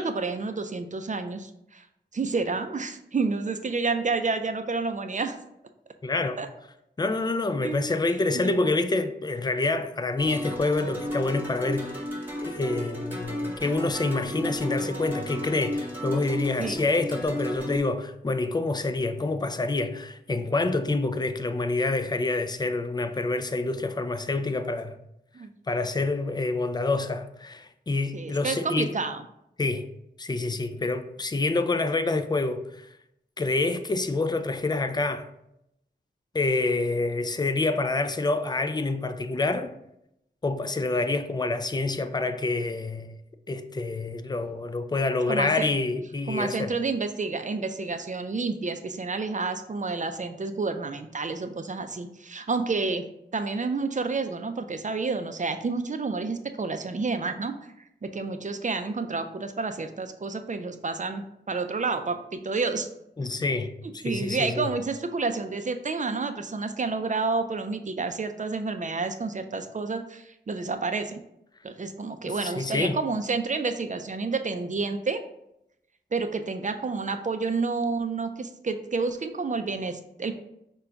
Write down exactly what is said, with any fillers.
que por ahí en unos doscientos años, ¿sí será? Y no sé, es que yo ya, ya, ya, ya no creo en la humanidad. Claro. No, no, no, no, me parece re interesante porque, viste, en realidad para mí este juego lo que está bueno es para ver eh, que uno se imagina sin darse cuenta, qué cree. Luego vos dirías, hacía Sí, esto, todo, pero yo te digo, bueno, ¿y cómo sería? ¿Cómo pasaría? ¿En cuánto tiempo crees que la humanidad dejaría de ser una perversa industria farmacéutica para, para ser eh, bondadosa? Y, sí, es que los, es y complicado. sí, sí, sí, sí, pero siguiendo con las reglas de juego, ¿crees que si vos lo trajeras acá, eh, sería para dárselo a alguien en particular o pa- se lo darías como a la ciencia para que este, lo, lo pueda Como a, lograr ce- y, y como a centros hacer? de investiga, investigación limpias, que estén alejadas como de las entes gubernamentales o cosas así. Aunque también es mucho riesgo, ¿no? Porque es sabido, no sé, aquí hay muchos rumores, especulaciones y demás, ¿no? De que muchos que han encontrado curas para ciertas cosas, pues los pasan para el otro lado, papito Dios. Sí, sí, sí, Sí, sí, sí, hay como sí. mucha especulación de ese tema, ¿no? De personas que han logrado, pero mitigar ciertas enfermedades con ciertas cosas, los desaparecen. Entonces, como que, bueno, Sí, buscaría como un sí. centro de investigación independiente, pero que tenga como un apoyo, no, no, que, que, que busquen como el bienestar, el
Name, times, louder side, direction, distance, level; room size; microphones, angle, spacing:
voice 1, 0.0-1.8 2.1-5.4 6.4-6.5 7.6-8.7 16.6-16.8 25.3-25.5 28.1-29.2 45.3-45.7 46.3-53.0 53.3-57.6 58.0-62.9 63.8-71.2 71.6-75.2 76.1-80.3, right 4 dB, 40° right, 0.4 m, -30 dB
voice 2, 6.0-6.4 7.0-11.9 12.4-25.0 25.7-29.0 29.6-29.9 30.2-32.9 33.4-35.3 36.3-39.8 40.4-43.1 43.5-46.7 63.2-64.7 72.3-73.0, left 3 dB, 20° left, 0.3 m, -27 dB
sound 1, 10.2-17.8, equal, 10° right, 1.3 m, -33 dB
5.0 x 2.2 x 3.4 m
wide cardioid pair, 50°, 19 cm